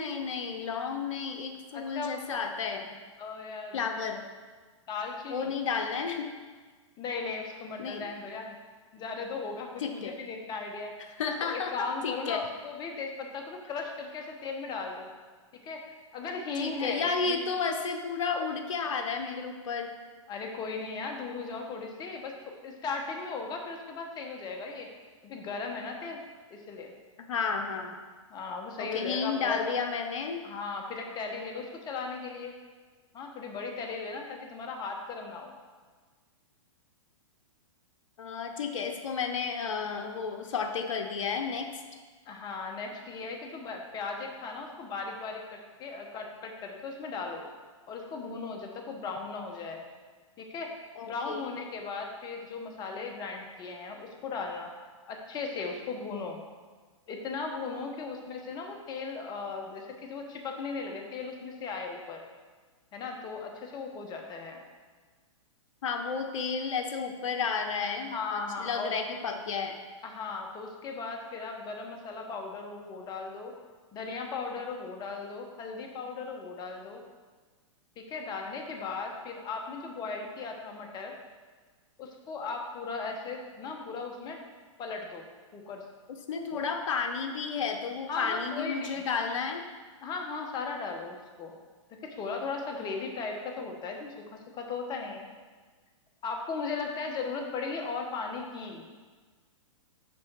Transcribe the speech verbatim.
नहीं नहीं लॉन्ग नहीं, एक फूल अच्छा, जैसा आता है फ्लावर, वो नहीं डालना है। नहीं नहीं उसको मत डालना यार, जाने तो होगा ठीक है, मुझे भी इतना आइडिया है। ठीक है तो भी तेज पत्ता को क्रश करके ऐसे तेल में डाल दो, ठीक है। अगर हींग है यार, ये तो ऐसे पूरा उड़ के आ रहा है मेरे ऊपर। अरे कोई नहीं यार, दूर हो जाओ थोड़ी सी, बस स्टार्टिंग में होगा, फिर उसके बाद सही हो जाएगा। ये अभी गर्म है ना तेल इसलिए। हाँ हाँ हाँ वो सही है। हींग डाल दिया मैंने। हाँ फिर एक तैली ले लो उसको चलाने के लिए। हाँ थोड़ी बड़ी तैली लेना ताकि तुम्हारा हाथ गर्म ना हो। ठीक है इसको मैंने आ, वो सॉटे कर दिया है। नेक्स्ट हाँ नेक्स्ट ये है कि जो प्याज एक था ना उसको बारीक बारीक कट के कट कट करके उसमें डालो और उसको भूनो जब तक वो ब्राउन ना हो जाए, ठीक है। ब्राउन होने के बाद फिर जो मसाले ग्राइंड किए हैं उसको डालना, अच्छे से उसको भूनो, इतना भूनो कि उसमें से ना वो तेल जैसे कि वो चिपकने नहीं लगे, तेल उसमें से आए ऊपर, है ना, तो अच्छे से वो हो जाता है। हाँ वो तेल ऐसे ऊपर आ रहा है। हाँ, हाँ लग रहा है कि पक गया है। हाँ तो उसके बाद फिर आप गरम मसाला पाउडर हो वो डाल दो, धनिया पाउडर हो वो डाल दो, हल्दी पाउडर हो वो डाल दो, ठीक है। डालने के बाद फिर आपने जो बॉयल किया था मटर, उसको आप पूरा ऐसे ना पूरा उसमें पलट दो कुकर। उसमें थोड़ा पानी भी है तो वो हाँ, पानी भी मुझे डालना है। हाँ हाँ सारा डाल दो उसको, देखिए थोड़ा थोड़ा सा ग्रेवी टाइप का तो होता है, तो सूखा सूखा तो होता नहीं। आपको मुझे लगता है जरूरत पड़ेगी और पानी की।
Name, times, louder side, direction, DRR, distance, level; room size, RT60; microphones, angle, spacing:
voice 1, 0.0-3.0 3.7-4.2 5.3-6.3 7.8-8.1 9.8-10.2 11.2-11.7 12.0-12.5 16.6-20.0 27.2-28.0 28.8-30.4 38.2-41.7 51.0-51.6 65.8-69.8 86.1-89.6, left 5 dB, 75° left, 4 dB, 0.8 m, -32 dB
voice 2, 1.7-2.4 3.2-3.8 4.9-5.5 7.0-8.6 8.9-10.9 11.4-15.1 15.6-15.8 16.1-17.4 20.3-22.3 22.6-24.9 25.2-26.2 26.5-26.9 28.3-29.8 30.4-32.5 33.1-35.5 42.3-47.5 47.9-49.8 50.4-54.7 55.1-56.4 57.1-62.2 62.9-64.6 68.1-69.0 70.0-73.5 73.9-77.0 78.0-81.1 82.0-84.4 84.8-85.2 85.5-85.8 86.5-86.6 88.1-89.0 90.0-91.6 92.2-95.3 96.2-98.9, left 4 dB, 25° left, 2 dB, 1.0 m, -37 dB
6.3 x 5.1 x 4.6 m, 1.4 s
hypercardioid pair, 130°, 17 cm